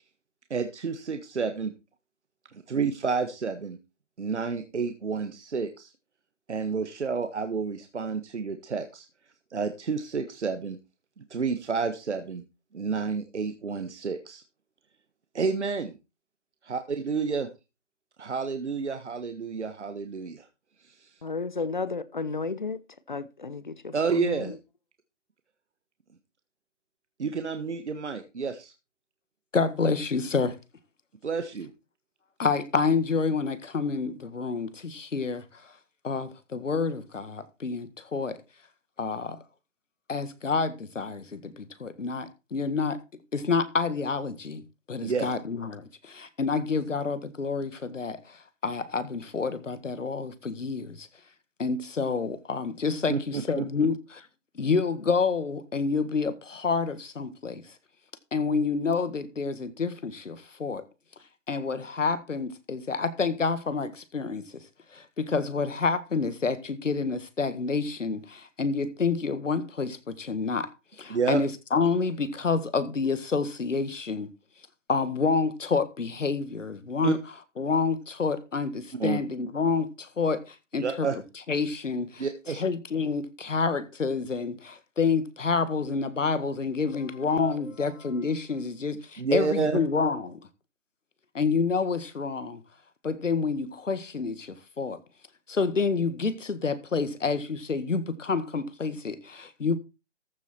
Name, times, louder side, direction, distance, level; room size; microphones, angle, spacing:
voice 1, 0.5-1.7 2.5-3.8 4.2-5.9 6.5-9.1 9.5-10.8 11.2-12.4 12.7-14.4 15.3-15.9 16.6-17.5 18.2-20.5 20.8-21.1 23.9-24.5 27.2-28.7 31.2-31.7 45.0-45.3 53.1-53.6 71.1-71.4 77.0-77.1 79.0-79.2 80.7-81.1 82.2-82.6 89.2-89.8, right 5 dB, 65° right, 1.4 m, -30 dB
voice 2, 21.2-22.8 23.1-24.6, left 4 dB, 40° left, 0.8 m, -33 dB
voice 3, 29.5-30.6 32.4-35.7 36.0-38.4 39.0-39.4 40.1-43.0 43.3-44.6 44.9-51.1 51.6-54.2 54.6-57.8 58.3-60.8 61.5-64.6 64.9-70.7 71.0-74.3 74.9-77.2 77.6-81.1 81.5-90.4 91.3-92.6 93.0-95.0 95.5-99.8, left 4 dB, 90° left, 2.0 m, -28 dB
14.0 x 7.4 x 4.4 m
hypercardioid pair, 175°, 37 cm